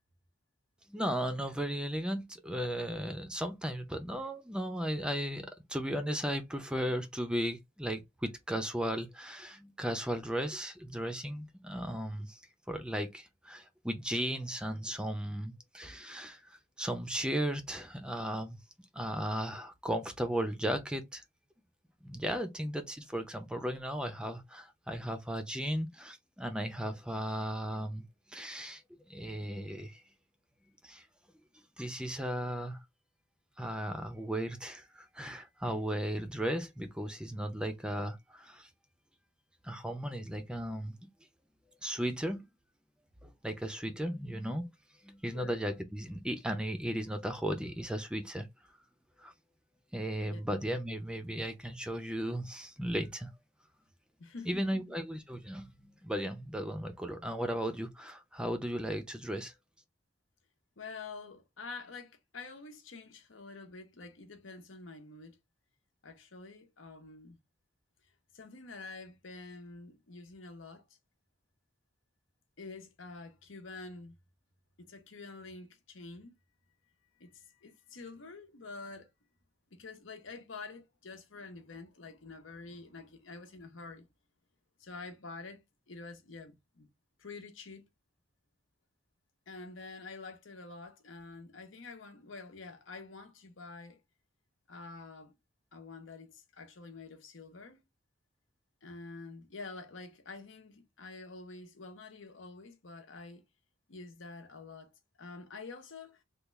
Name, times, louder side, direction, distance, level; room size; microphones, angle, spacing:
voice 1, 0.9-12.4 12.7-18.6 18.9-21.2 22.0-28.0 28.3-28.8 29.1-30.0 30.8-31.0 31.8-32.8 33.6-38.7 39.6-41.0 41.8-42.5 43.2-44.6 45.0-48.5 49.2-49.3 49.9-53.3 54.5-59.5, equal, 5° right, 0.4 m, -36 dB
voice 2, 54.2-54.8 60.8-65.4 66.0-67.4 68.3-70.9 72.6-74.2 74.8-76.3 77.2-79.1 79.7-84.1 84.8-86.9 87.2-87.8 89.5-94.0 94.7-95.4 95.7-97.8 98.8-103.4 103.9-106.2, left 3 dB, 90° left, 0.9 m, -47 dB
3.5 x 2.3 x 3.1 m
head